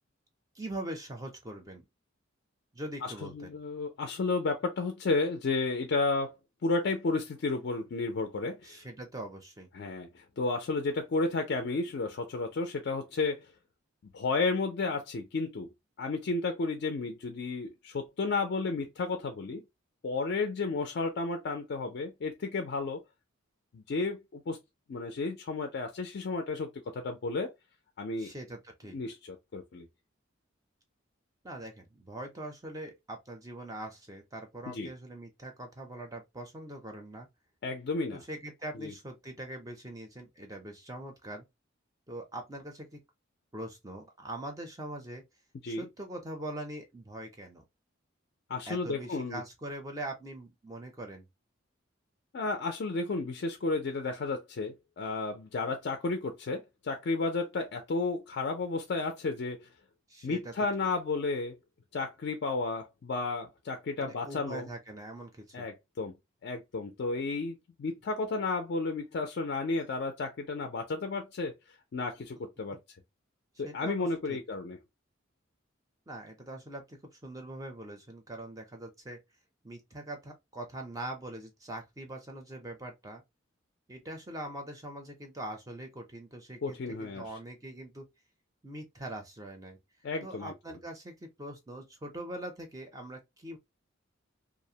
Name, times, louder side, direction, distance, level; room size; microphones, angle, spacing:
voice 1, 0.5-1.8 2.7-3.5 8.6-9.7 28.2-29.0 31.4-37.3 38.1-41.4 42.1-43.0 43.5-45.2 45.6-47.6 48.7-51.3 60.1-60.5 64.0-65.7 73.6-74.4 76.1-79.2 79.6-83.2 83.9-88.1 88.6-89.8 90.2-93.6, right 1 dB, 15° right, 0.4 m, -42 dB
voice 2, 3.0-6.4 6.6-8.7 9.7-13.4 14.1-15.7 16.0-19.6 20.0-23.0 23.7-24.6 24.9-27.5 28.0-28.3 28.9-29.9 34.7-34.9 37.6-38.2 38.8-38.9 45.6-45.9 48.5-49.4 52.3-59.7 60.2-61.5 61.9-64.7 65.5-66.1 66.4-71.5 71.9-72.8 73.6-74.8 86.6-87.2 90.0-90.8, left 3 dB, 55° left, 0.4 m, -32 dB
2.4 x 2.0 x 2.7 m
head